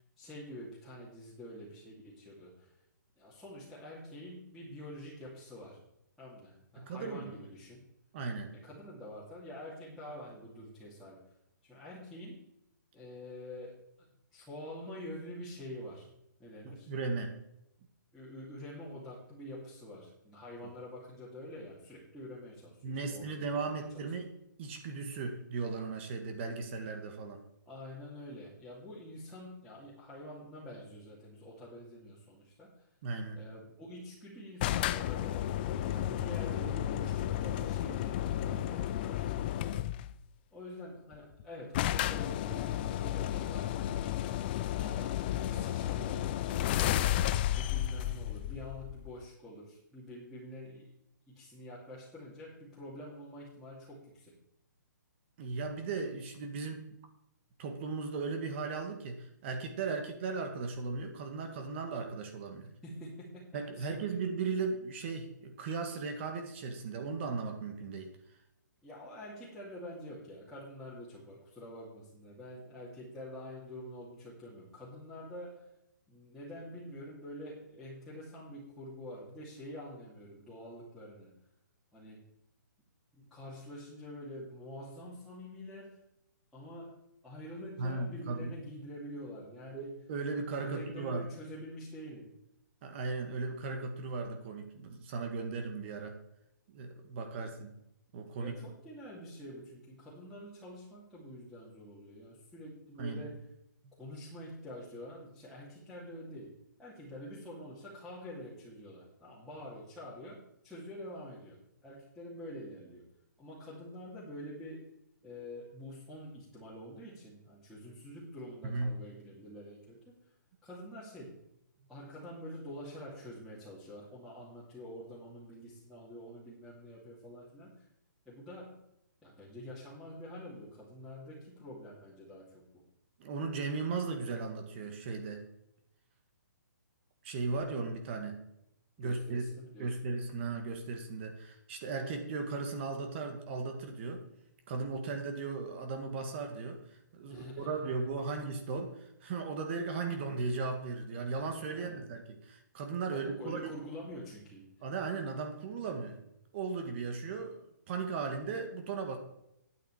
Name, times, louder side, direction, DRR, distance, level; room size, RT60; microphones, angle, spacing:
voice 1, 0.2-2.7 3.2-5.8 6.2-7.8 8.5-11.2 11.6-12.4 12.9-14.1 14.3-16.1 16.4-16.9 18.1-23.4 23.7-24.1 27.7-32.8 33.4-39.8 40.5-44.1 44.8-50.9 51.3-54.3 62.8-63.9 68.8-75.7 76.1-81.3 81.9-82.2 83.1-86.0 86.5-87.0 87.2-89.9 90.6-92.3 97.3-97.5 98.4-103.5 104.0-106.5 106.8-110.4 110.6-113.0 113.4-114.9 115.2-120.2 120.6-121.3 121.9-127.8 128.2-128.8 129.2-132.6 139.0-140.0 147.3-147.8 151.7-152.1 153.1-154.9, left 1 dB, ahead, -11 dB, 2.7 m, -47 dB
voice 2, 6.8-7.3 8.1-8.5 16.6-17.4 22.8-24.3 24.6-27.4 33.0-33.4 55.4-56.9 57.6-62.7 63.5-68.1 87.8-88.5 89.7-91.3 92.8-96.2 96.7-97.7 98.1-98.6 103.0-103.3 118.6-118.9 133.2-135.4 137.2-138.4 139.0-139.4 139.8-144.2 144.7-146.8 147.1-153.7 154.8-156.2 156.5-159.2, right 4 dB, 35° right, 6 dB, 1.7 m, -37 dB
sound 1, 34.6-40.1 41.1-41.2 41.4-41.5 41.7-49.2, left 12 dB, 30° left, 0.5 m, -32 dB
11.0 x 9.4 x 4.9 m, 0.81 s
hypercardioid pair, 150°, 10 cm